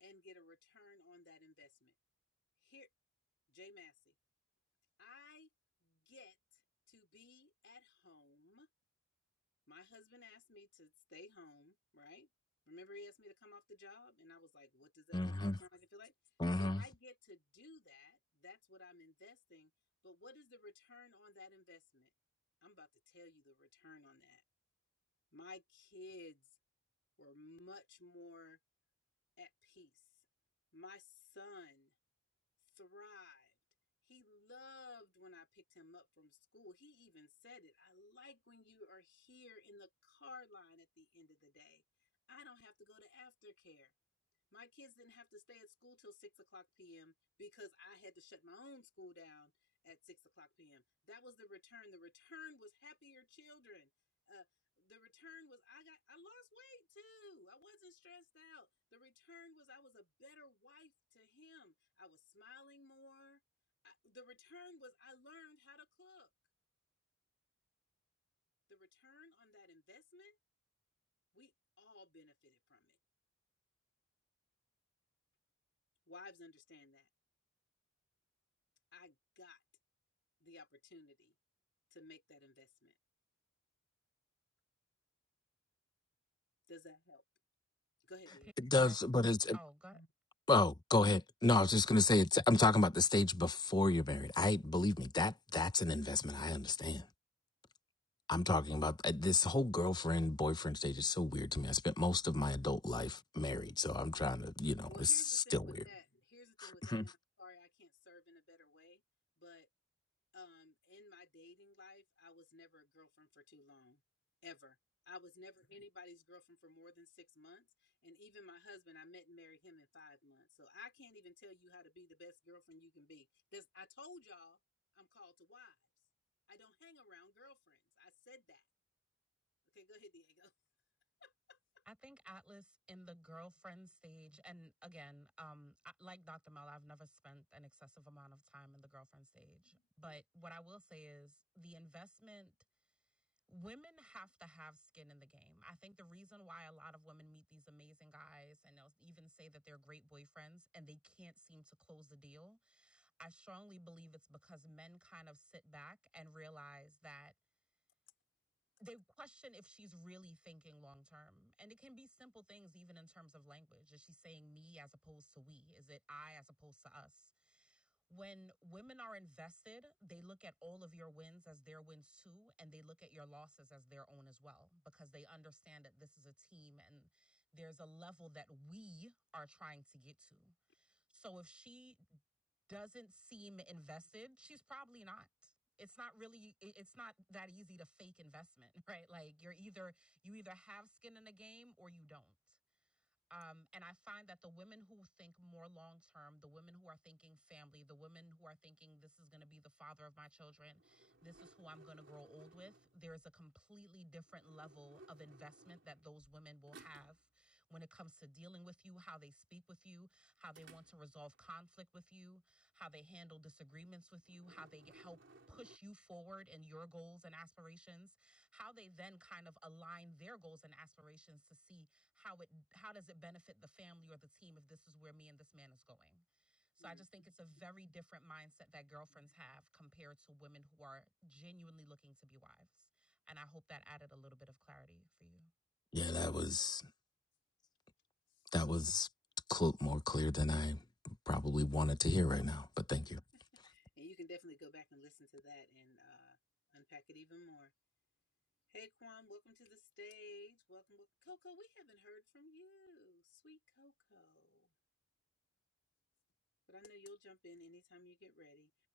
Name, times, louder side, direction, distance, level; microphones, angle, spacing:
voice 1, 0.0-1.9 2.6-2.9 3.5-4.1 5.0-5.5 5.8-6.6 6.9-8.7 9.7-12.3 12.7-16.1 16.5-19.7 20.0-22.1 22.6-24.4 25.3-26.5 27.2-28.6 29.4-30.0 30.7-31.9 32.7-33.6 34.1-41.8 42.3-43.9 44.5-47.1 47.4-49.5 49.8-53.9 54.3-54.5 54.8-63.4 63.8-66.3 68.7-70.4 71.3-71.5 71.8-73.0 76.1-77.1 78.9-79.6 80.4-81.3 81.9-82.9 86.7-87.2 88.0-88.5 89.9-90.1 104.9-107.1 107.4-109.0 109.4-109.7 110.3-114.0 114.4-114.8 115.1-123.3 123.5-124.6 124.9-125.8 126.5-128.6 129.7-130.5 131.2-131.6 139.6-140.2 226.8-227.0 227.5-227.6 238.8-238.9 243.3-246.4 246.7-247.7 248.7-254.7 256.7-258.7, left 3 dB, 60° left, 4.7 m, -57 dB
voice 2, 15.1-15.6 16.4-16.8 88.6-89.6 90.5-97.1 98.3-105.1 105.5-105.8 106.6-107.0 235.9-236.8 238.5-239.1 239.5-240.8 241.3-243.2, left 2 dB, 20° left, 0.7 m, -33 dB
voice 3, 89.5-90.0 131.9-142.5 143.5-157.3 158.8-182.2 182.7-185.5 185.8-192.6 193.3-215.2 215.5-235.5, equal, 5° right, 6.8 m, -57 dB
sound 1, 200.5-203.3 204.3-206.4 206.7-207.3 210.5-211.4 213.7-214.0 214.2-215.8, right 2 dB, 60° right, 4.0 m, -63 dB
head